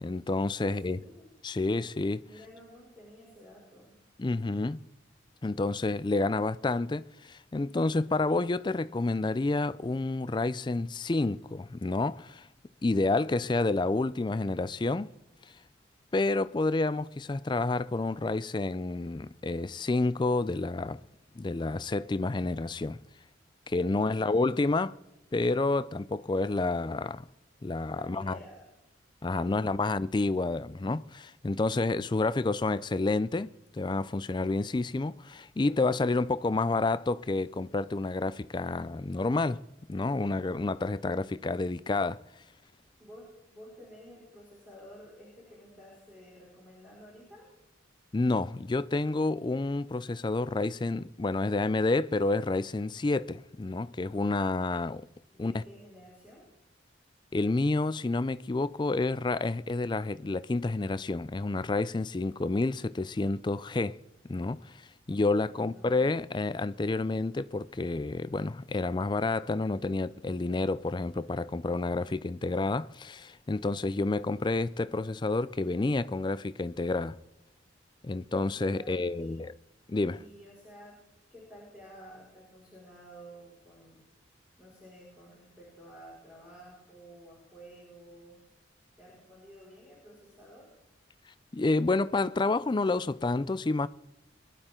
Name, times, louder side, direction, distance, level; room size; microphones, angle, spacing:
voice 1, 0.0-1.0 1.4-2.2 4.2-4.8 5.4-12.5 12.8-15.1 16.1-21.0 21.4-23.0 23.7-25.0 25.3-27.2 27.6-28.4 29.2-39.6 39.9-42.2 48.1-55.0 55.4-55.6 57.3-64.0 64.3-64.8 65.1-77.2 78.0-79.5 79.9-80.2 91.5-93.9, left 2 dB, 25° left, 0.4 m, -29 dB
voice 2, 0.6-1.3 2.3-4.0 23.9-24.4 27.9-28.7 43.0-47.5 55.3-56.5 65.3-66.0 78.5-79.4 80.1-81.0 81.3-84.0 84.6-88.4 89.0-90.7, equal, 10° right, 5.2 m, -52 dB
23.0 x 11.5 x 3.8 m
head